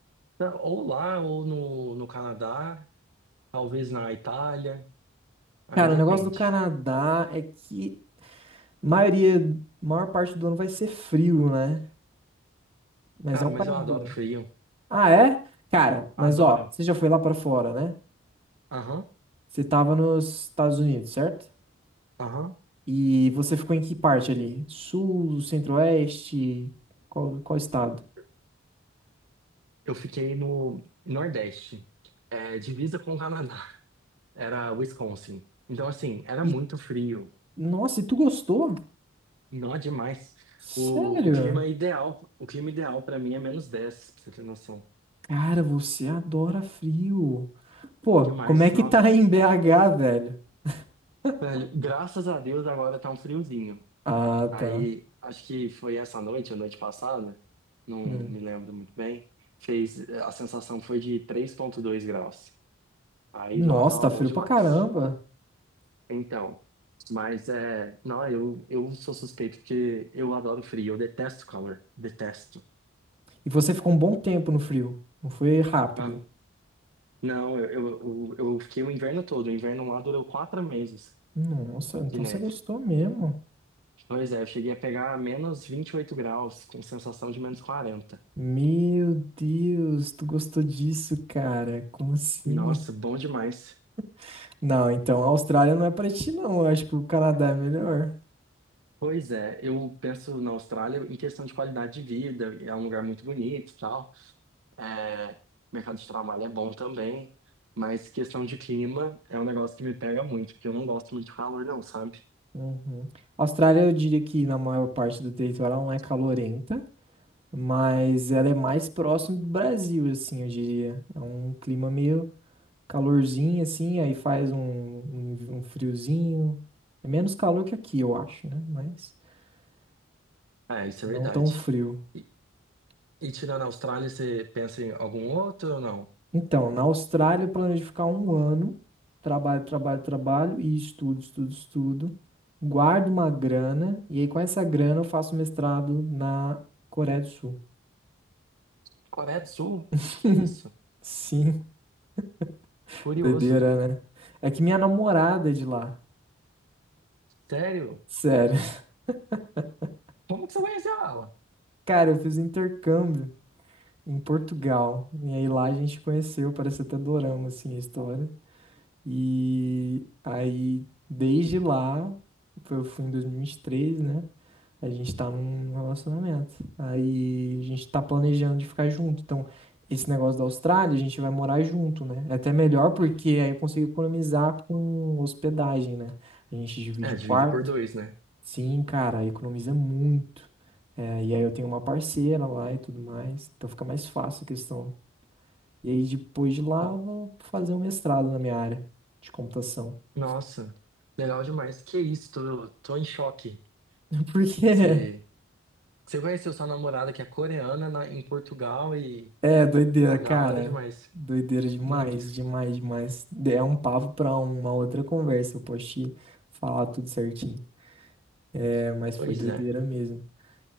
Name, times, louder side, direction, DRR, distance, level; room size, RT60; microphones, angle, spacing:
voice 1, 0.4-2.9 3.5-4.8 5.7-6.5 13.3-14.5 16.2-16.7 18.7-19.0 22.2-22.5 29.9-31.8 32.3-33.8 34.4-35.4 35.7-37.3 39.5-44.8 48.2-48.9 51.4-53.8 54.5-57.4 57.9-59.2 59.6-62.5 63.3-64.8 66.1-66.6 67.1-72.6 76.0-76.2 77.2-81.1 82.1-82.5 84.1-88.2 92.4-93.7 99.0-104.3 104.8-105.4 105.7-107.3 107.8-112.2 130.7-131.6 133.2-136.1 149.1-149.8 150.3-150.5 153.0-153.6 157.5-158.0 160.3-161.3 187.0-188.1 196.8-196.9 200.1-200.7 201.2-203.6 204.8-205.2 206.1-209.3 210.0-211.1 211.8-212.3 219.2-219.7, right 3 dB, 90° right, 10 dB, 0.9 m, -31 dB
voice 2, 5.7-7.4 7.7-7.9 8.8-11.8 13.2-14.0 14.9-15.4 15.7-17.9 19.6-21.4 22.9-26.7 27.1-28.0 36.4-36.5 37.6-38.8 40.7-41.6 45.3-47.4 47.8-50.3 50.6-50.8 51.2-51.4 54.1-54.9 58.0-58.3 63.5-65.2 73.4-74.9 75.2-76.2 81.3-83.4 88.4-92.8 94.2-98.1 112.5-113.1 113.4-116.8 117.5-122.3 122.9-126.6 127.0-128.9 131.1-132.0 136.3-138.7 139.2-142.1 142.6-146.6 147.0-147.5 149.9-150.5 151.1-151.6 152.4-152.5 152.9-154.0 154.4-155.9 158.2-158.8 159.1-159.6 161.9-163.3 164.1-168.3 169.0-170.8 171.1-172.2 172.7-174.2 174.8-176.4 176.8-179.4 179.9-186.1 186.5-187.5 188.5-190.2 191.0-194.9 195.8-198.8 199.4-199.9 204.1-205.0 209.4-210.8 211.1-216.1 216.6-217.6 218.5-220.2, right 1 dB, 30° right, 5 dB, 1.6 m, -25 dB
23.5 x 11.5 x 2.6 m, 0.31 s
head